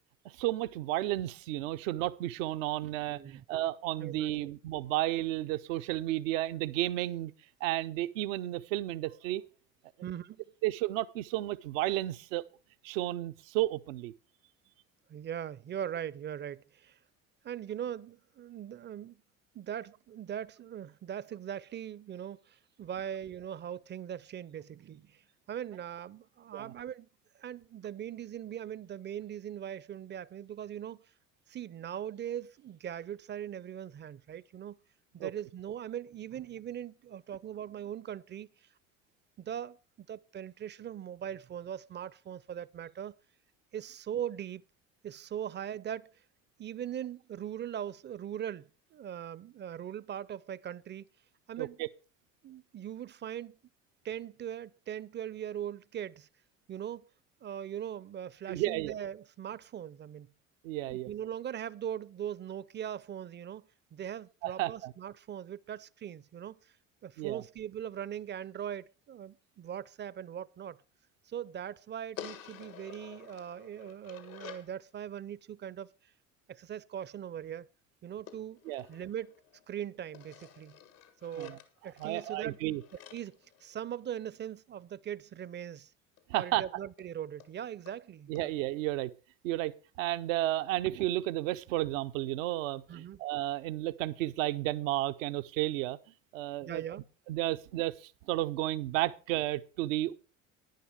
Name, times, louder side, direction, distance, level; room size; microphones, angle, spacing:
voice 1, 0.2-7.3 7.6-9.4 10.6-12.4 12.8-14.1 26.5-26.7 35.2-35.3 51.6-51.9 58.5-58.9 60.6-61.1 64.4-64.9 67.2-67.4 78.7-78.9 81.4-81.6 82.0-82.8 86.3-86.6 88.3-89.1 89.4-96.0 96.3-97.0 97.3-100.1, right 15 dB, 75° right, 0.6 m, -32 dB
voice 2, 3.1-3.4 4.0-4.5 10.0-10.4 15.1-17.0 17.4-19.2 19.5-27.1 27.3-31.0 31.5-34.8 35.1-38.5 39.4-39.8 40.1-43.1 43.7-44.6 45.0-46.1 46.6-51.1 51.5-51.8 52.4-53.6 54.0-56.3 56.7-57.1 57.4-60.3 60.9-66.7 67.0-70.8 71.3-75.9 76.5-77.7 78.0-78.6 78.9-79.3 79.7-80.8 81.2-82.6 83.1-85.9 86.3-88.5 92.9-93.2 96.6-97.0, right 10 dB, 30° right, 0.5 m, -40 dB
sound 1, 72.2-74.7 78.3-79.7 80.1-84.3 86.2-86.3 86.5-86.6 87.0-87.1 87.4-87.5 87.9-88.0 88.3-88.5, left 9 dB, 80° left, 1.7 m, -50 dB
10.5 x 10.0 x 4.7 m
hypercardioid pair, 65°, 40 cm